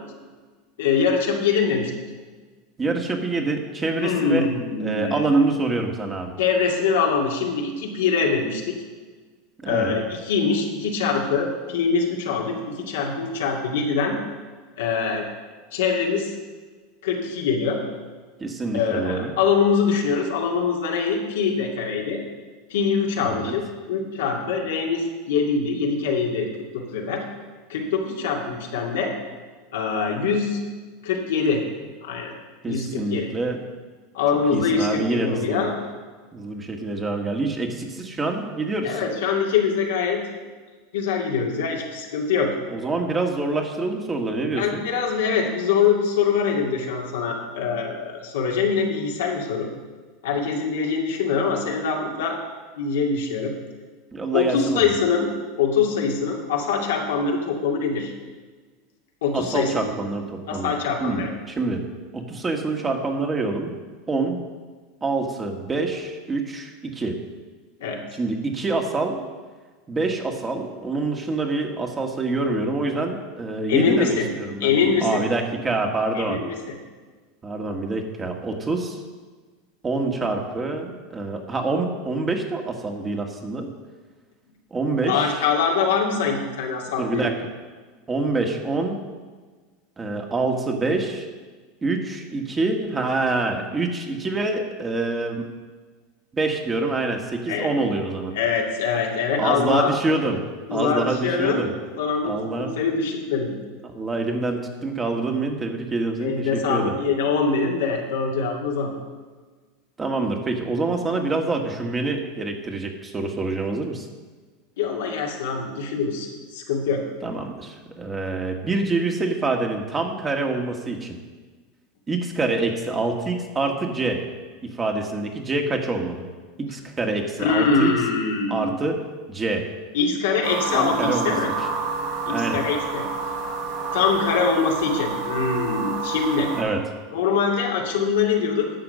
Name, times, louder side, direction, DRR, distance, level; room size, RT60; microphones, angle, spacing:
voice 1, 0.8-1.9 4.0-5.2 6.4-8.8 9.7-14.2 14.8-15.2 15.7-16.3 17.0-17.8 18.7-22.2 22.7-27.3 27.7-29.1 29.7-30.6 31.0-31.7 32.0-32.3 32.7-33.3 34.1-35.8 38.8-40.2 40.9-42.6 44.6-49.7 50.2-52.4 52.8-53.5 54.3-55.3 55.6-58.1 59.2-59.9 60.5-61.3 67.8-68.1 73.7-74.3 74.6-75.2 76.1-76.8 85.0-87.2 97.5-97.7 98.3-99.9 100.7-101.6 102.0-103.5 106.2-108.9 114.8-117.1 127.4-128.7 129.9-131.5 132.3-133.1 133.9-136.5 137.1-138.7, left 5 dB, 80° left, 0 dB, 2.2 m, -23 dB
voice 2, 2.8-4.5 4.8-6.3 9.6-10.0 18.4-19.3 23.2-23.5 32.6-33.6 34.5-35.7 36.3-39.0 42.7-44.8 54.1-54.9 59.3-60.7 61.0-61.8 62.1-63.7 64.1-64.4 65.0-67.2 68.1-69.2 69.9-76.4 77.4-79.0 79.8-83.7 84.7-85.3 87.0-87.4 88.1-89.0 90.0-91.3 91.8-95.5 96.3-98.3 99.4-100.4 100.7-101.7 102.2-102.8 103.8-107.0 110.0-114.1 117.2-121.2 122.1-124.2 124.6-126.3 126.6-127.9 128.5-129.0 129.3-129.7 130.7-131.4 132.3-132.6 136.6-136.8, right 3 dB, 20° right, 2 dB, 1.8 m, -26 dB
sound 1, 130.4-136.6, right 4 dB, 65° right, 3.8 m, -29 dB
11.5 x 6.8 x 6.7 m, 1.4 s
hypercardioid pair, 100°, 0 cm